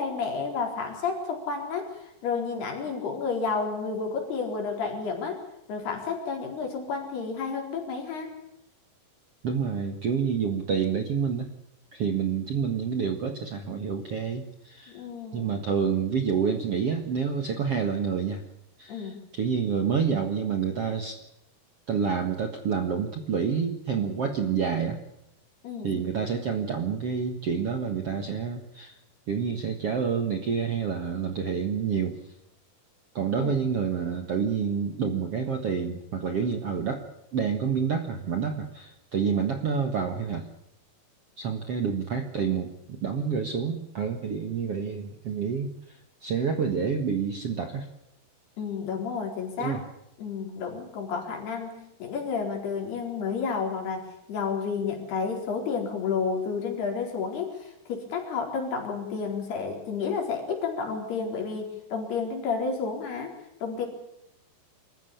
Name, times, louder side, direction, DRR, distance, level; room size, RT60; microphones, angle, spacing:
voice 1, 0.0-5.4 5.7-8.3 14.9-15.5 18.9-19.1 25.6-25.9 33.4-33.6 48.6-49.8 50.2-63.3 63.6-63.9, left 5 dB, 70° left, 2 dB, 6.2 m, -31 dB
voice 2, 9.4-11.5 11.9-15.0 15.3-18.4 18.8-21.2 21.9-25.0 25.8-29.0 29.3-32.2 33.2-37.0 37.3-40.5 41.4-47.9 49.6-49.8, right 6 dB, 55° right, 6 dB, 1.8 m, -28 dB
25.5 x 15.0 x 8.5 m, 0.84 s
omnidirectional pair, 4.9 m